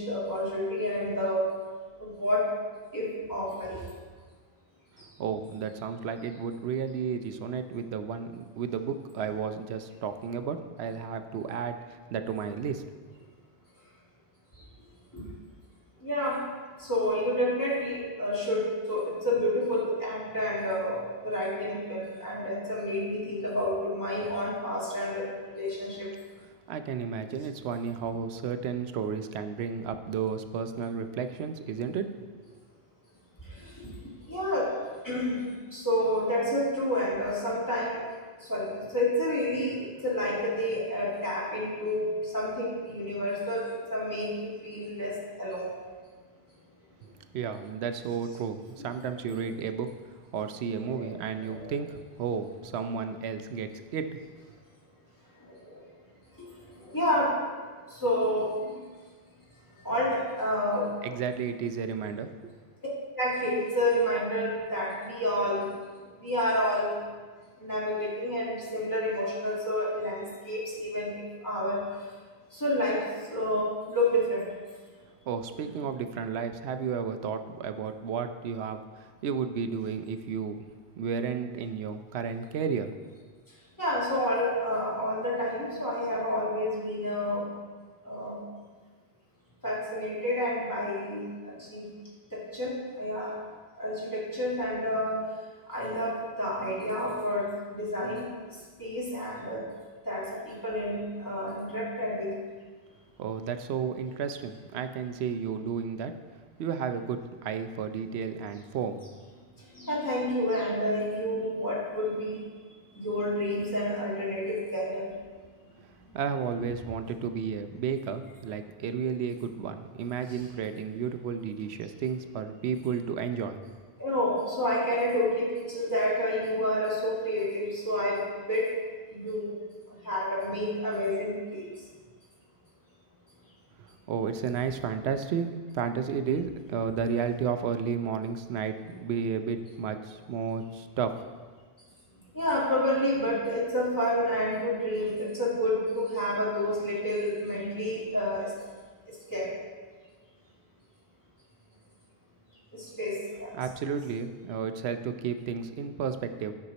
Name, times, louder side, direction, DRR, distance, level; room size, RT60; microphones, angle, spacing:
voice 1, 0.0-1.5 2.0-2.5 2.9-3.9 15.1-15.2 16.0-16.4 16.8-21.0 21.2-25.3 25.5-26.1 33.6-33.9 34.3-34.7 35.0-35.4 35.7-38.0 38.5-45.7 50.9-51.1 51.4-51.7 55.5-55.8 56.9-57.3 57.9-58.7 59.8-60.9 63.2-65.7 66.2-67.0 67.6-71.8 72.5-73.0 73.3-74.5 83.8-87.4 88.0-88.4 89.6-91.9 92.3-93.3 93.8-95.2 95.7-98.3 98.8-99.6 100.0-102.3 109.7-112.4 113.0-115.0 124.0-128.2 128.5-128.7 129.1-129.5 130.0-131.7 142.3-148.5 149.3-149.5 152.7-153.5, left 1 dB, 20° left, -7 dB, 2.3 m, -29 dB
voice 2, 5.2-12.8 13.2-13.3 26.7-32.6 47.0-49.9 50.3-54.2 61.0-62.5 75.3-80.7 81.0-82.9 103.2-106.2 106.6-109.1 116.1-123.6 133.8-141.2 153.5-156.5, right 6 dB, 90° right, 9 dB, 0.9 m, -32 dB
9.5 x 5.8 x 4.1 m, 1.5 s
omnidirectional pair, 1.0 m